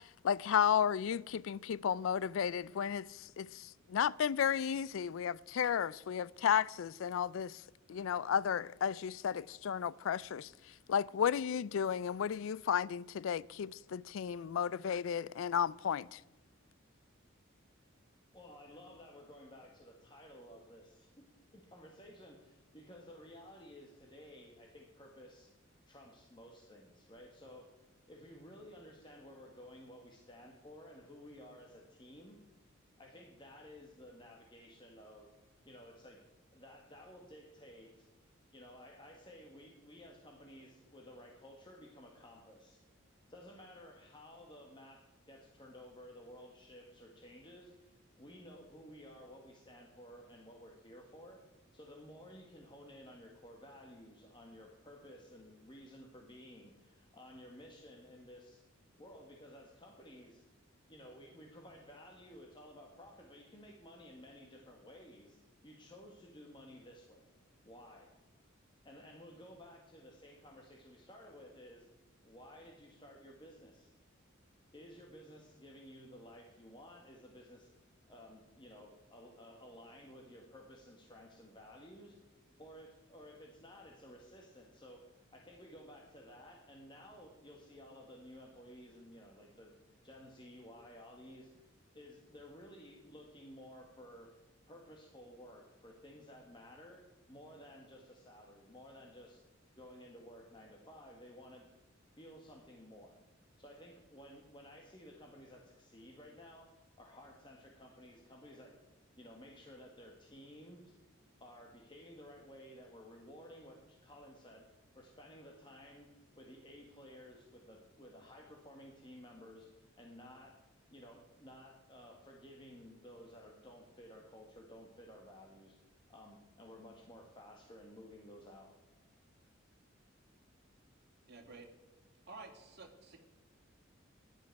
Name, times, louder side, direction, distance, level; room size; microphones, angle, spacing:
voice 1, 0.2-7.6 7.9-10.5 10.9-16.2, left 8 dB, 70° left, 0.3 m, -33 dB
voice 2, 18.3-21.2 21.5-25.5 25.9-27.7 28.1-32.4 33.0-35.3 35.6-36.2 36.5-38.0 38.5-42.8 43.3-45.0 45.3-51.4 51.7-58.6 59.0-60.4 60.9-65.4 65.6-67.2 67.6-68.1 68.8-71.8 72.2-73.9 74.7-77.7 78.1-82.1 82.6-85.0 85.3-89.7 90.0-91.5 91.9-94.3 94.7-97.0 97.3-99.4 99.7-101.7 102.1-103.2 103.6-106.7 107.0-108.7 109.2-110.9 111.4-114.6 114.9-116.1 116.4-120.6 120.9-125.7 126.1-128.7, equal, 25° left, 1.6 m, -54 dB
voice 3, 131.3-131.7 132.3-133.2, right 3 dB, 50° right, 2.3 m, -51 dB
16.0 x 11.0 x 4.6 m
head